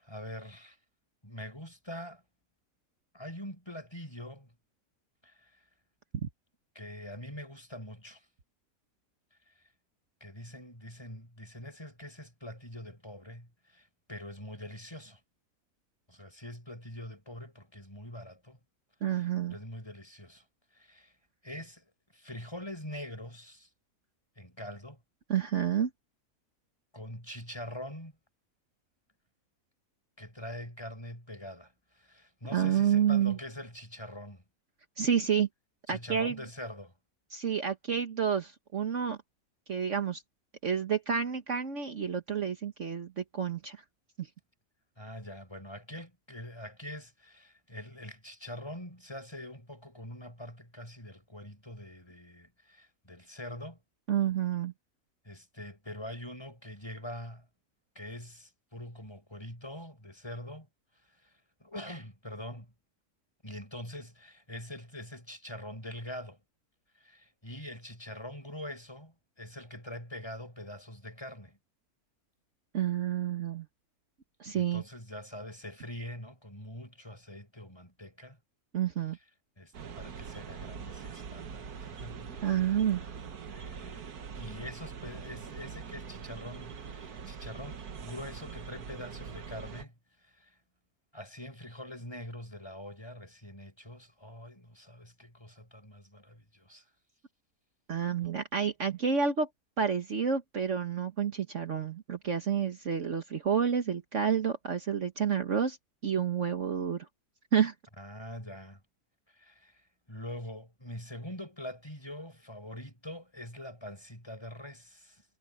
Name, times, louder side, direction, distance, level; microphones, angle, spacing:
voice 1, 0.0-0.8 1.2-2.2 3.1-4.5 5.2-5.6 6.7-8.2 10.2-15.2 16.1-18.6 19.1-20.4 20.7-21.1 21.4-23.7 24.4-25.0 26.9-28.1 30.2-34.4 35.9-36.9 45.0-53.8 55.2-57.5 57.9-60.7 61.1-61.3 61.6-62.7 63.4-66.4 67.0-71.6 74.5-78.4 79.6-82.8 83.5-84.1 84.4-89.9 90.2-90.6 91.1-96.9 108.0-108.8 109.3-109.8 110.1-115.2, left 1 dB, 15° left, 6.7 m, -44 dB
voice 2, 19.0-19.6 25.3-25.9 32.5-33.4 35.0-35.5 35.9-36.4 37.3-39.2 39.7-40.2 40.6-43.8 44.2-44.3 54.1-54.7 72.7-73.6 74.4-74.8 78.7-79.2 82.4-83.1 97.9-99.5 99.8-105.8 106.0-107.0 107.5-107.7, right 7 dB, 55° right, 1.6 m, -29 dB
sound 1, 79.7-89.8, right 6 dB, 80° right, 1.8 m, -43 dB
omnidirectional pair, 1.6 m